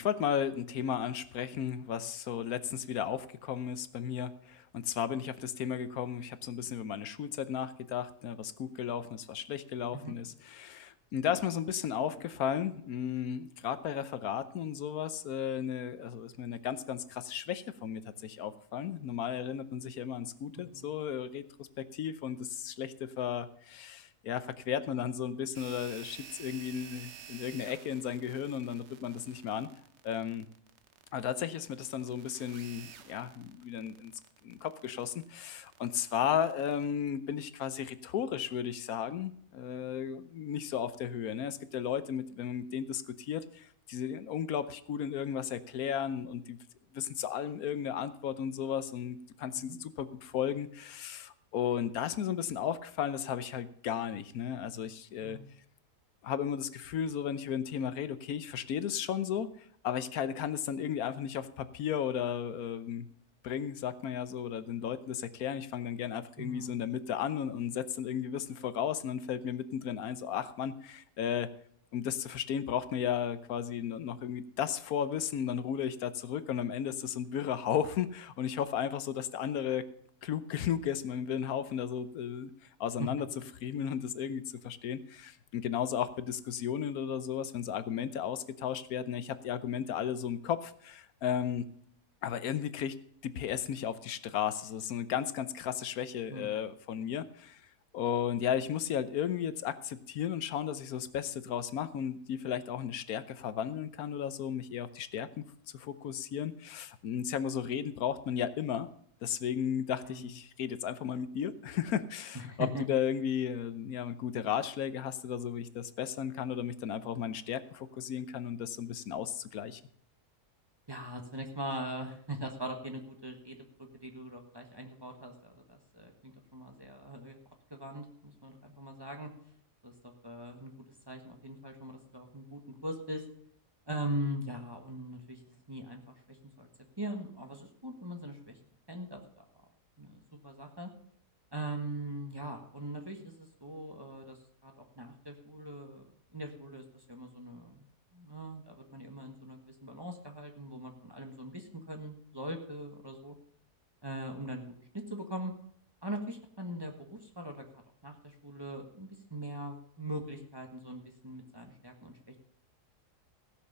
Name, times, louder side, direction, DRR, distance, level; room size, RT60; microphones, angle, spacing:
voice 1, 0.0-29.7 30.0-30.5 31.1-34.1 34.4-46.6 46.9-55.4 56.2-59.5 59.8-63.1 63.4-71.5 71.9-79.8 80.2-82.5 82.8-83.3 83.6-91.7 92.2-93.0 93.2-97.6 97.9-105.4 105.7-108.9 109.2-119.8, left 9 dB, 70° left, 13 dB, 1.2 m, -34 dB
voice 2, 20.5-20.9 49.5-49.8 55.2-55.5 66.4-66.8 83.0-83.1 96.3-96.5 110.1-110.3 112.3-112.8 120.9-127.4 127.7-129.3 129.8-130.7 131.1-133.2 133.9-136.7 137.0-138.6 138.9-139.2 140.0-140.9 141.5-144.4 144.6-146.1 146.3-147.8 148.1-153.4 154.0-154.6 154.9-155.5 156.0-157.6 158.0-162.4, right 1 dB, 15° right, 2 dB, 1.3 m, -41 dB
sound 1, 25.5-36.8, right 9 dB, 55° right, 0.9 m, -51 dB
16.0 x 6.5 x 6.7 m, 0.65 s
omnidirectional pair, 1.7 m